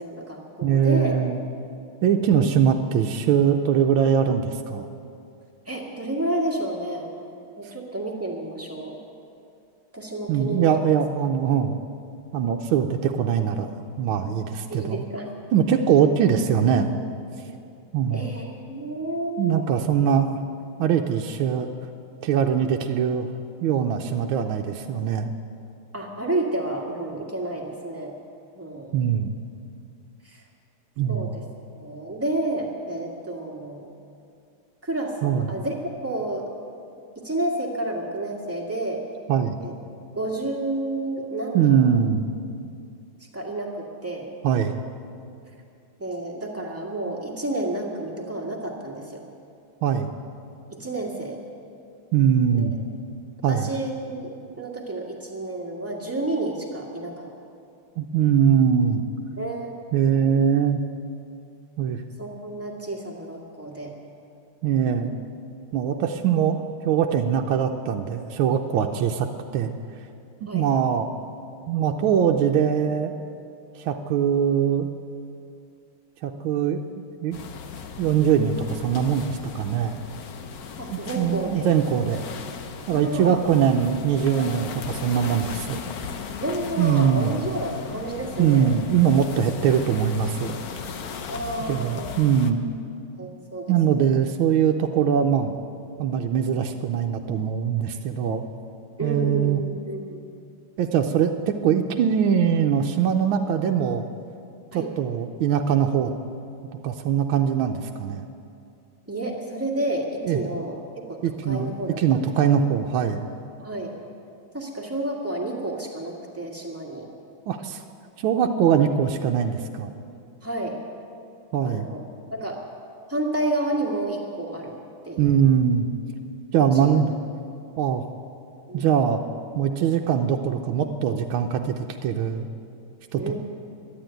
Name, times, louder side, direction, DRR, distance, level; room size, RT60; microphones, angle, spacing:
voice 1, 0.0-1.2 2.2-2.5 5.7-7.1 7.6-9.0 9.9-10.7 14.7-15.3 18.1-19.7 25.9-28.1 28.6-29.0 30.2-30.4 31.1-31.4 31.8-33.9 34.8-35.7 36.0-36.5 37.2-39.0 39.6-39.7 40.2-41.8 43.2-44.3 46.0-49.2 50.7-51.4 52.5-52.7 53.5-57.3 59.4-59.8 62.2-63.9 70.5-70.7 80.8-81.7 82.9-83.4 84.4-84.7 86.4-88.7 91.3-92.2 93.2-94.1 99.0-100.2 104.7-104.9 109.1-110.8 111.0-112.3 113.6-114.0 114.5-117.1 120.4-120.8 121.6-122.0 122.3-122.6 123.1-124.7 125.0-125.4 126.7-127.0 128.7-128.9 133.2-133.3, right 1 dB, 5° right, -3 dB, 1.8 m, -30 dB
voice 2, 0.6-1.4 2.0-4.9 10.3-11.8 12.3-15.0 15.5-16.9 17.9-18.3 19.4-20.4 20.8-21.7 22.2-23.3 23.6-25.3 28.9-29.3 31.0-31.3 35.2-35.5 39.3-39.6 41.5-42.3 44.4-44.8 49.8-50.1 52.1-52.8 53.4-53.7 58.0-59.0 59.9-60.8 61.8-62.0 64.6-65.1 65.7-69.3 69.5-69.7 70.5-71.1 71.7-73.1 73.8-74.9 76.2-76.8 77.2-77.4 78.0-80.0 81.1-82.2 82.9-85.9 86.8-87.4 88.4-90.9 91.7-92.6 93.7-95.6 96.0-98.4 99.0-99.6 100.8-104.0 104.7-106.1 106.8-108.3 110.2-110.4 111.2-113.2 117.5-117.8 118.2-119.9 121.5-121.9 125.2-125.9 126.5-127.1 127.8-128.0 128.7-129.2 129.5-132.5 133.1-133.3, right 8 dB, 75° right, 3 dB, 1.4 m, -22 dB
sound 1, 77.3-92.5, left 6 dB, 60° left, 1.0 m, -37 dB
11.5 x 11.0 x 9.0 m, 2.5 s
omnidirectional pair, 2.4 m